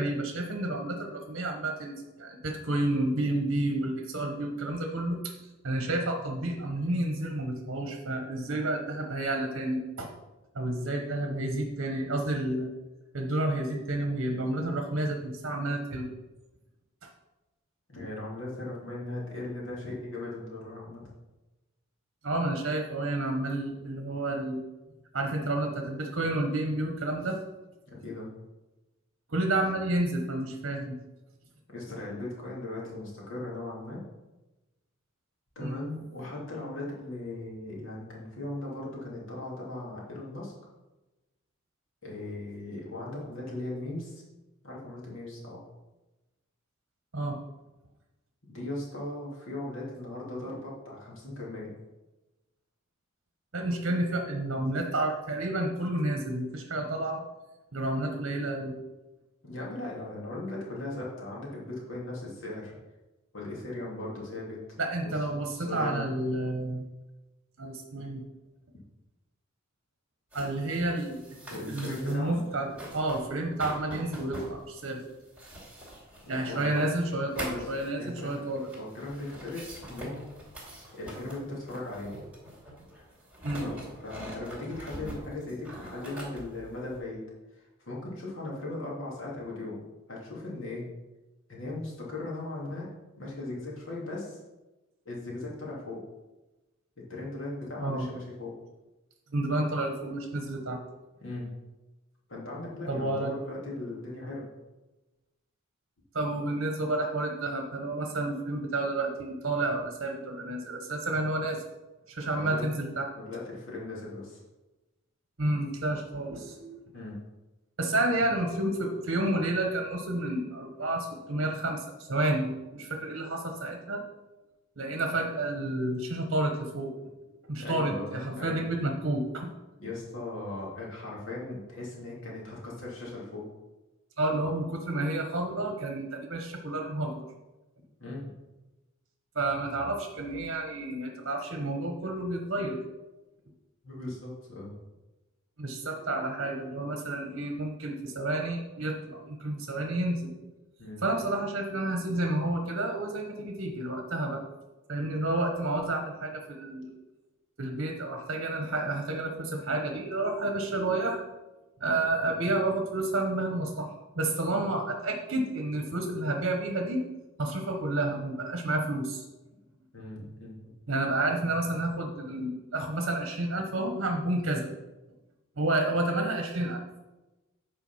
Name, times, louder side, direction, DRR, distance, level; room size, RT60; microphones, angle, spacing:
voice 1, 0.0-10.1 10.5-12.7 13.1-16.1 17.0-17.1 22.2-24.6 25.1-27.4 29.3-31.0 35.6-35.8 47.1-47.4 53.5-57.2 57.7-58.8 64.8-66.9 67.6-68.2 70.3-71.2 71.6-75.0 76.3-78.7 83.4-83.7 97.8-98.1 99.3-100.8 102.9-103.3 106.1-111.6 112.1-113.1 115.4-116.8 117.8-124.0 124.8-126.9 127.5-129.5 134.2-137.3 139.3-142.8 145.6-150.3 151.0-154.5 154.9-156.9 157.6-161.2 161.8-167.1 167.4-169.2 170.9-174.7 175.6-176.8, right 2 dB, 65° right, 3 dB, 1.0 m, -30 dB
voice 2, 17.9-21.1 27.9-28.3 31.7-34.0 35.5-40.5 42.0-44.2 44.6-45.6 48.5-51.7 59.4-62.7 63.3-64.6 65.0-65.1 65.5-66.0 71.4-72.4 76.2-76.8 77.4-77.7 78.0-78.4 78.8-80.3 80.9-82.1 83.5-87.2 87.5-89.8 90.1-90.9 91.5-92.9 93.2-94.4 95.0-96.0 97.0-98.5 101.2-101.5 102.3-104.4 112.3-112.7 113.1-114.4 116.9-117.2 127.6-128.6 129.8-133.5 138.0-138.2 143.8-144.8 150.8-151.0 169.9-170.7, left 2 dB, 70° left, -4 dB, 2.8 m, -38 dB
sound 1, 70.3-72.4 72.6-73.3 73.6-87.0, right 1 dB, 5° right, 2.9 m, -44 dB
9.1 x 4.9 x 5.7 m, 1.1 s
head